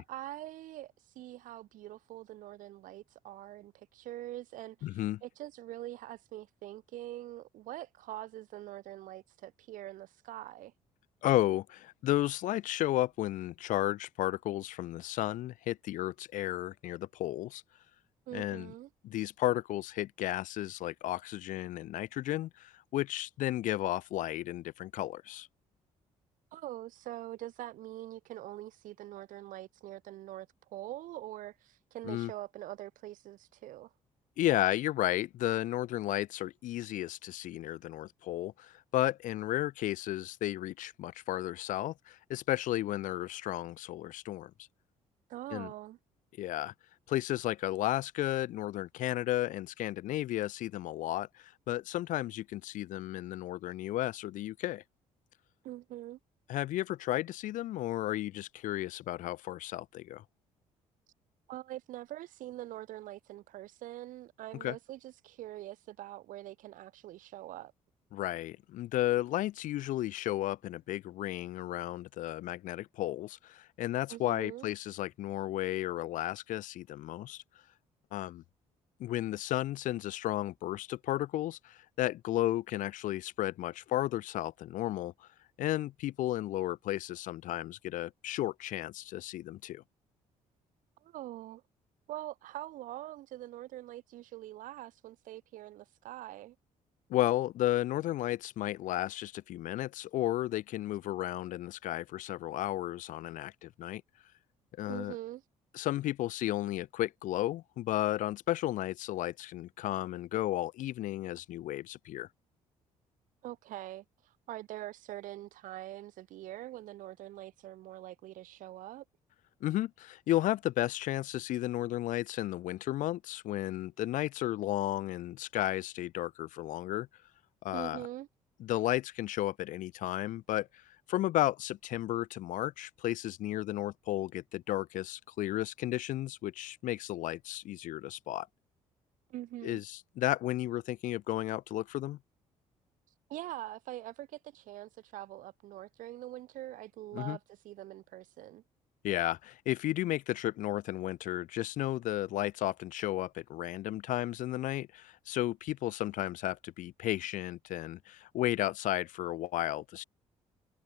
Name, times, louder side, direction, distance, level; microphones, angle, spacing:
voice 1, 0.0-4.8 5.2-10.7 18.3-18.9 26.5-33.9 45.3-46.0 55.6-56.2 61.5-67.7 74.1-74.7 91.0-91.6 92.1-96.5 104.9-105.4 113.4-114.0 114.5-119.0 127.7-128.3 139.3-139.8 143.3-147.4 147.6-148.6, right 15 dB, 80° right, 1.3 m, -44 dB
voice 2, 4.8-5.2 11.2-17.6 18.3-18.7 19.0-25.5 32.0-32.3 34.4-44.5 45.5-45.7 46.4-46.7 47.1-54.8 56.5-60.2 64.5-64.8 68.1-77.4 78.1-78.4 79.0-85.3 85.6-89.8 97.1-104.0 104.8-105.2 105.7-112.3 119.6-127.1 127.6-128.0 128.6-130.7 131.1-138.5 139.6-142.2 147.1-147.4 149.0-160.0, left 14 dB, 70° left, 0.5 m, -33 dB
cardioid pair, 80°, 14 cm